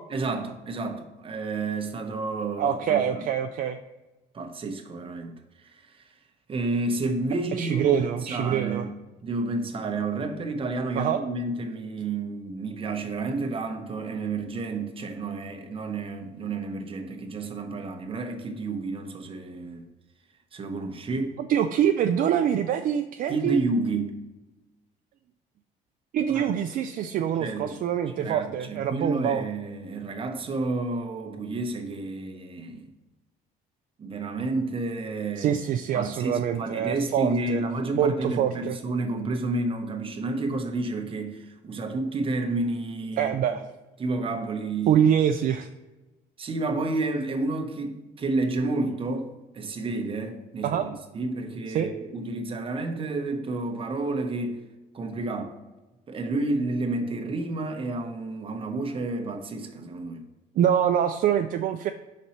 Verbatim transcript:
Esatto, esatto, è stato Ok, ok, ok. pazzesco veramente. E se invece Eh, ci devo credo, ci credo. pensare, devo pensare a un rapper italiano che Ah, attualmente mi, mi piace veramente tanto, è un emergente, cioè non è, non è- non è un emergente, che è già stato un paio d'anni, però è Kid Yugi, non so se, se lo conosci. Oddio, chi? Perdonami, ripeti? Kid Katie? Yugi. Kid Yugi, sì, sì, sì, lo conosco, Cioè, assolutamente, ragazzi, forte, è cioè, una quello bomba, oh. è il ragazzo pugliese che Sì, veramente sì, sì, pazzesco, fa dei assolutamente, è testi che la forte, maggior parte molto delle forte. persone, compreso me, non capisce neanche cosa dice perché usa tutti i Eh termini, beh, tutti i vocaboli. pugliesi. Sì, ma poi è, è uno che, che legge molto e si vede nei suoi Ah, testi perché sì, utilizza veramente detto, parole che complicate e lui le mette in rima e ha, un- ha una voce pazzesca, secondo me. no, no, assolutamente confermo.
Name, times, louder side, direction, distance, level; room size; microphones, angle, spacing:
voice 1, 0.1-3.3 4.3-6.0 6.5-8.9 9.2-19.8 20.5-21.4 23.3-24.1 26.3-26.5 27.4-27.7 28.1-32.9 34.0-35.6 35.9-43.4 44.0-45.0 46.4-49.3 49.5-54.6 54.9-55.6 56.1-60.3, right 3 dB, 30° right, 0.9 m, -30 dB
voice 2, 2.6-3.8 7.6-8.9 11.0-11.2 21.5-23.6 26.1-29.4 35.4-37.6 37.9-38.8 43.2-43.7 44.9-45.7 50.6-50.9 51.7-51.9 60.6-61.9, right 9 dB, 55° right, 0.4 m, -25 dB
5.2 x 4.2 x 4.3 m
cardioid pair, 110°, 17 cm